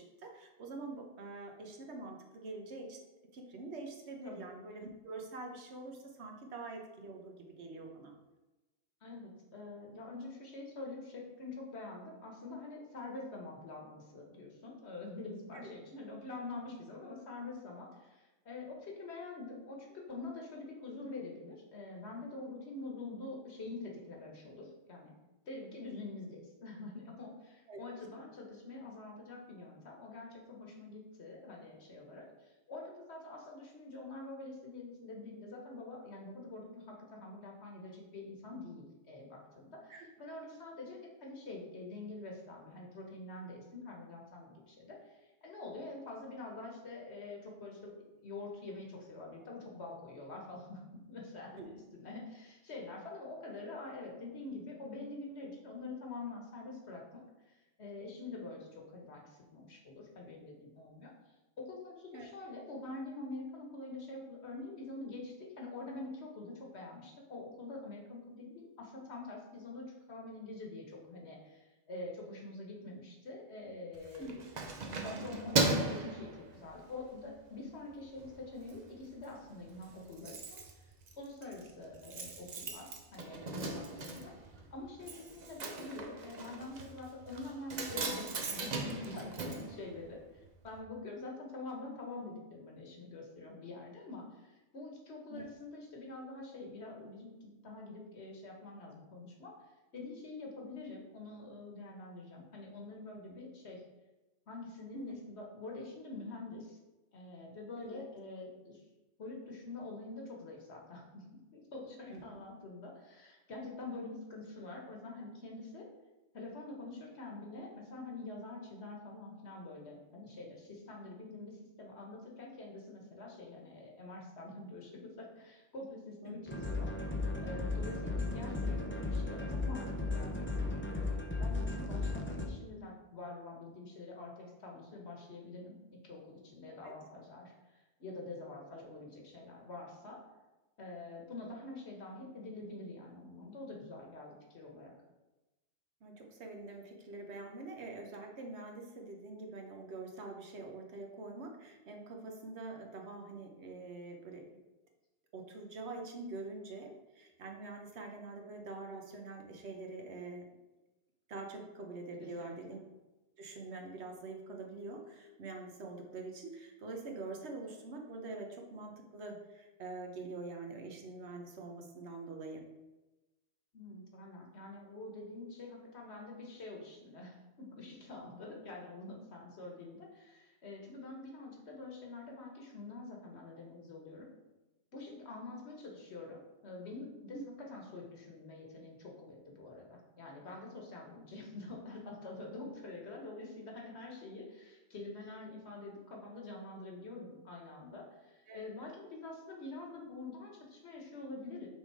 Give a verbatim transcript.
çıktı. O zaman bu, eee, eşine de mantıklı geleceği için fikrini değiştirebilir. Tabii. Yani, böyle, hani, görsel bir şey olursa sanki daha etkili olur gibi geliyor bana. Evet. Eee, ya, önce şu şeyi söyleyeyim, şu şey fikrini çok beğendim. Aslında, hani, serbest zaman planlaması diyorsun, eee, her şey Evet. için. Hani, o planlanmış bir zaman ama serbest zaman. Eee, o fikri beğendim. O çünkü bana da şöyle bir huzur verebilir. Eee, bende de o rutin bozuldu şeyini tetiklememiş olur. Yani, derim ki düzenimizdeyiz. Hani, o o Evet. açıdan çatışmayı azaltacak bir yöntem. O gerçekten hoşuma gitti, hani, şey olarak. Orada da zaten aslında düşününce onlar baba liste diyelim dediğinde zaten baba, yani, baba da bu arada hakikaten hamburger falan yedirecek bir insan değil, eee, baktığında. Ben orada sadece hep, hani, şey, eee, dengeli beslenme, hani, proteinden de yesin, karbonhidrattan da gevşedi. E, ne oluyor? En fazla biraz daha, işte, eee, çok böyle, işte, yoğurt yemeyi çok seviyorlar birlikte ama çok bal koyuyorlar falan mesela, hani, üstüne şeyler falan ama o kadarı. A, evet, dediğin gibi o belli günler için onları tamamen serbest bırakmak, eee, eşimi de böylece çok, hani, belki sıkmamış olur. Hani, benim dediğim olmuyor. Okul konusu da Evet. şöyle, bu verdiğim Amerikan okuluyla şey okulu örneği biz onu geçtik. Hani, orada ben iki okulda çok beğenmiştim. O okulda Amerikan okulu değil, değil aslında tam tersi biz onu çok tamamen İngilizce diye çok, hani, eee, çok hoşumuza gitmemişti. Eee, bence onun onun söylediğin şey çok güzeldi. O da bir sonraki şey seçeneğimiz ikisi de aslında Yunan okulları ama uluslararası, eee, okullar, hani, Amerikan okulları. Ama şey kesinlikle doğru. Eee, ben daha çok zaten önden şeyleri. Ben bir bakıyorum zaten tamamen tamam dediklerimi, hani, eşime gösteriyorum bir yerde ama bu iki okul Evet. arasında, işte, biraz daha şey, biraz bir git daha gidip, eee, şey yapmam lazım, konuşmam. Dediğin şeyi yapabilirim. Onu, ııı, değerlendireceğim. Hani, onları böyle bir şey, Hı hangisinin hı. nesini ba bu arada eşim de mühendis, eee, ve böyle, Evet. eee, soyut düşünme olayında çok zayıf zaten Hı konuşarak hı. anlattığında. Gerçekten böyle bir sıkıntısı var. O yüzden, hani, kendisi telefonla konuşurken bile mesela, hani, yazar, çizer falan filan böyle, hani, şeyleri, sistemleri bildiğin bir sistemi anlatırken kendisi mesela şey, hani, eee, M R sistemlerini çalıştırıyor mesela komple Hı sistemi hı. çiziyor. Eee, dolayısıyla ihtiyaç duydukları bir şey ama çok mantıklı geldi dediğin gibi. Belki, hani, başlangıçta şimdiden var olan bildiğim şeyleri artı eksi tablosuyla başlayabilirim iki okul için de ya da Evet. avantajlar ya da dezavantaj olabilecek şeyler varsa. Eee, buna da her şey dâhil edilebilir yani o anlamda. O da güzel geldi fikir olarak. Ay, çok sevindim fikirleri beğenmene. Eee, özellikle mühendisse dediğin gibi, hani, o görsel bir şey ortaya koymak hem kafasında, daha, hani, eee, böyle oturacağı için görünce, yani, mühendisler genelde böyle daha rasyonel şeyleri, eee, daha çabuk kabul edebiliyorlar. Dediğin Kesinlikle. düşünme, hani, biraz zayıf kalabiliyor mühendis oldukları için. Dolayısıyla görsel oluşturmak burada evet çok mantıklı, eee, geliyor yani eşinin mühendis olmasından dolayı. Hımm, aynen. Yani, o dediğin şey hakikaten bende bir şey oldu şimdi, ışık yandı, yani, onu sen söyleyince. Eee, çünkü ben birazcık da böyle şeylerde belki şundan zaten ben de demoralize oluyorum. Bu şekilde anlatmaya çalışıyorum. Eee, benim de hakikaten soyut düşünme yeteneğim çok kuvvetli bu arada. Yani, ben de sosyal bilimciyim hatta böyle doktoraya kadar. Dolayısıyla, hani, her şeyi kelimelerle ifade edip kafamda canlandırabiliyorum aynı anda. Eee, belki de biz aslında biraz da buradan çatışma yaşıyor olabiliriz.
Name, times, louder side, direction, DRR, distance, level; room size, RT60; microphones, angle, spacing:
voice 1, 0.0-8.1 15.5-15.7 27.7-27.8 39.9-40.1 51.5-51.7 62.1-62.3 74.2-74.4 95.3-95.4 104.9-105.1 107.8-108.1 112.1-112.4 126.2-126.3 136.8-136.9 146.0-154.5 155.3-160.4 161.3-162.8 163.4-172.7 187.3-187.4 198.5-198.6, right 3 dB, 75° right, 2 dB, 1.2 m, -45 dB
voice 2, 9.0-25.1 25.5-39.9 40.2-50.8 51.1-57.0 57.5-61.1 61.6-74.4 75.0-80.6 81.2-84.3 84.7-90.2 90.6-99.5 99.9-103.8 104.5-106.8 107.1-108.8 109.2-111.2 111.5-115.9 116.3-126.9 127.4-130.7 130.9-135.8 136.0-140.2 140.8-144.9 162.2-162.8 173.7-184.3 184.9-186.4 186.6-187.4 187.7-201.7, left 2 dB, 70° left, -1 dB, 1.5 m, -46 dB
Keys jangling, 73.9-77.0 77.5-77.7 78.1-78.8 79.0-79.1 79.4-79.5 79.7-90.5 90.8-90.9, right 2 dB, 45° right, 0.7 m, -38 dB
sound 1, 126.5-132.5, left 3 dB, 15° left, 0.5 m, -35 dB
5.9 x 3.6 x 4.7 m, 1.1 s
omnidirectional pair, 1.1 m